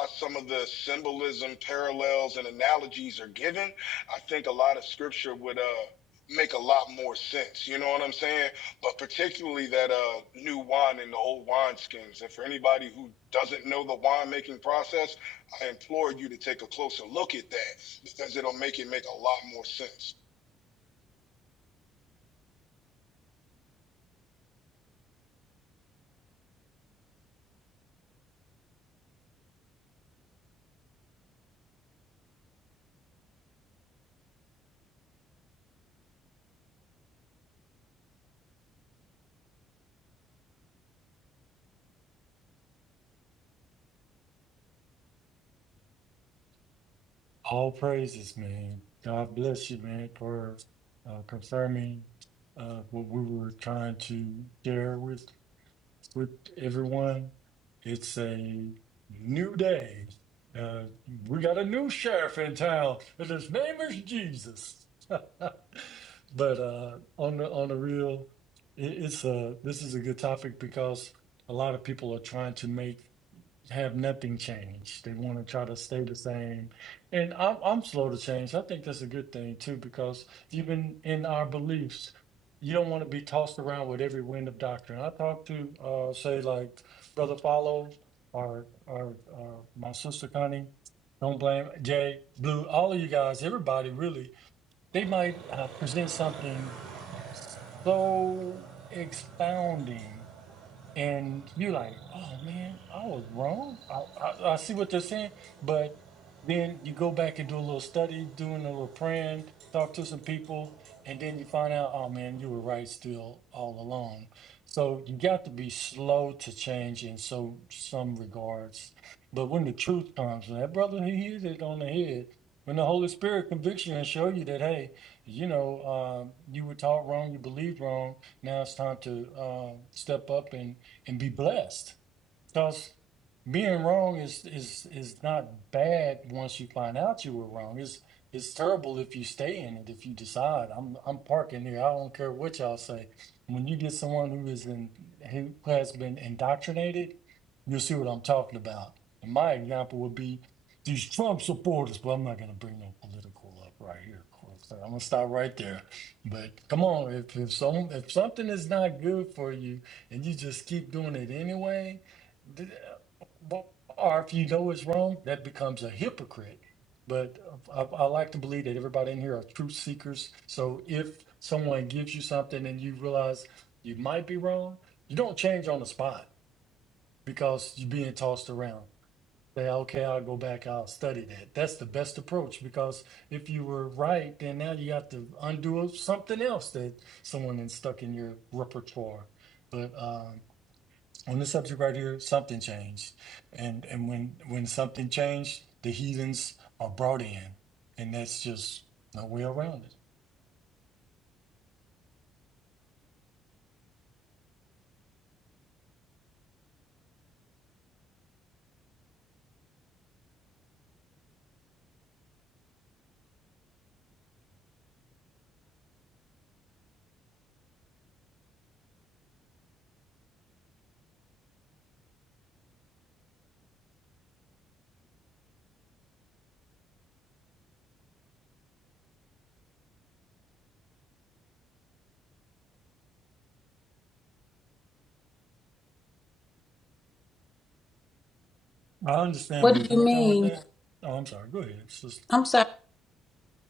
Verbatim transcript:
some of the symbolism, parallels, and analogies are given, I think a lot of scripture would uh, make a lot more sense. You know what I'm saying? But particularly that uh, new wine in the old wineskins. And for anybody who doesn't know the winemaking process, I implore you to take a closer look at that, because it'll make it make a lot more sense. All praises, man. God bless you, man, for uh, confirming uh, what we were trying to share with with everyone. It's a new day. Uh, we got a new sheriff in town, and his name is Jesus. But uh, on the on the real, it, it's a this is a good topic because a lot of people are trying to make have nothing change. They want to try to stay the same, and I'm I'm slow to change. I think that's a good thing too, because even in our beliefs, you don't want to be tossed around with every wind of doctrine. I talk to uh, say like Brother Follow or or, or my sister Connie. Don't blame Jay, Blue, all of you guys, everybody really. They might uh, present something so expounding. And you're like, oh man, I was wrong. I, I, I see what they're saying. But then you go back and do a little study, doing a little praying, talk to some people, and then you find out, oh man, you were right still all along. So you got to be slow to change in so some regards. But when the truth comes, that brother, he hit it on the head. When the Holy Spirit convicts you and show you that, hey, you know, uh, you were taught wrong, you believed wrong. Now it's time to uh, step up and, and be blessed. Because being wrong is, is is not bad once you find out you were wrong. It's it's terrible if you stay in it, if you decide, I'm I'm parking here, I don't care what y'all say. When you get someone who is in who has been indoctrinated, you'll see what I'm talking about. And my example would be these Trump supporters, but I'm not going to bring no political up right here, of course. So I'm going to stop right there. But come on, if if, some, if something is not good for you and you just keep doing it anyway, or if you know it's wrong, that becomes a hypocrite. But I, I like to believe that everybody in here are truth seekers. So if someone gives you something and you realize you might be wrong, you don't change on the spot because you're being tossed around. Say, okay, I'll go back, I'll study that. That's the best approach, because if you were right, then now you got to undo something else that someone has stuck in your repertoire. But um, on this subject right here, something changed. And and when, when something changed, the heathens are brought in. And that's just no way around it. I understand What where do you're you coming from with mean? that. Oh, I'm sorry. Go ahead. It's just, I'm sorry.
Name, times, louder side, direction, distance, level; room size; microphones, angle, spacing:
voice 1, 0.0-5.9 6.3-20.1, left 13 dB, 80° left, 0.5 m, -30 dB
voice 2, 47.4-50.6 51.0-52.1 52.6-55.2 56.1-57.3 57.8-58.7 59.1-60.1 60.5-64.7 65.1-68.2 68.8-71.1 71.5-72.9 73.6-82.1 82.6-88.0 88.3-90.7 91.2-94.5 94.9-96.7 97.5-97.6 97.8-100.3 101.0-105.9 106.4-109.4 109.7-110.7 111.0-122.2 122.7-131.9 132.5-132.9 133.5-138.0 138.3-147.1 147.7-148.9 149.2-150.4 150.8-163.0 163.4-163.6 164.0-166.6 167.1-171.1 171.4-174.8 175.1-176.3 177.3-178.8 179.6-190.4 191.3-197.5 198.0-198.8 199.1-199.9 239.0-240.6 241.0-242.2, right 9 dB, 55° right, 0.9 m, -32 dB
sound 1, 94.9-112.7, right 6 dB, 90° right, 7.1 m, -49 dB
voice 3, 239.6-240.5 242.3-242.6, left 2 dB, 10° left, 0.6 m, -21 dB
18.5 x 6.4 x 6.0 m
cardioid pair, 165°, 0 cm